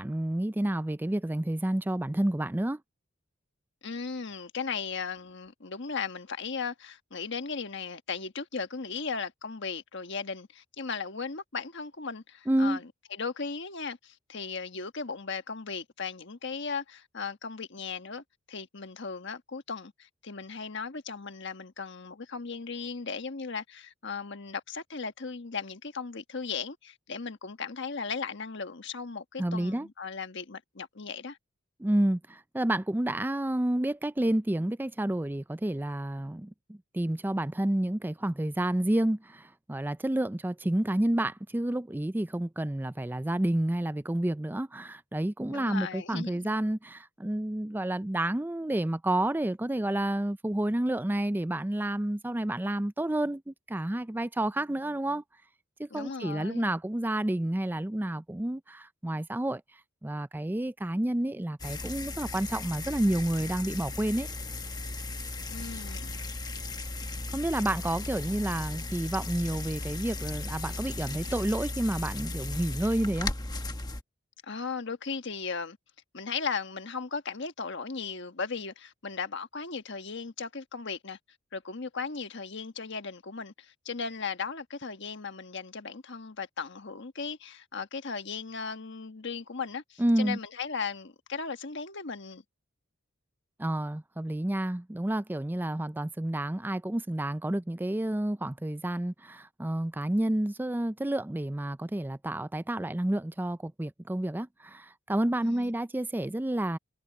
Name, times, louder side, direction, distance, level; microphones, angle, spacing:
voice 1, 0.0-2.8 12.5-12.8 29.4-29.9 31.8-55.2 55.8-59.6 60.0-64.3 67.3-73.3 90.0-90.4 93.6-106.8, right 1 dB, 10° right, 0.4 m, -30 dB
voice 2, 3.8-12.8 13.1-31.4 45.5-46.5 55.9-56.7 65.5-66.1 74.4-75.8 76.1-81.2 81.5-92.4 105.4-105.7, left 5 dB, 60° left, 1.4 m, -37 dB
sound 1, 61.6-74.0, left 2 dB, 20° left, 1.0 m, -36 dB
head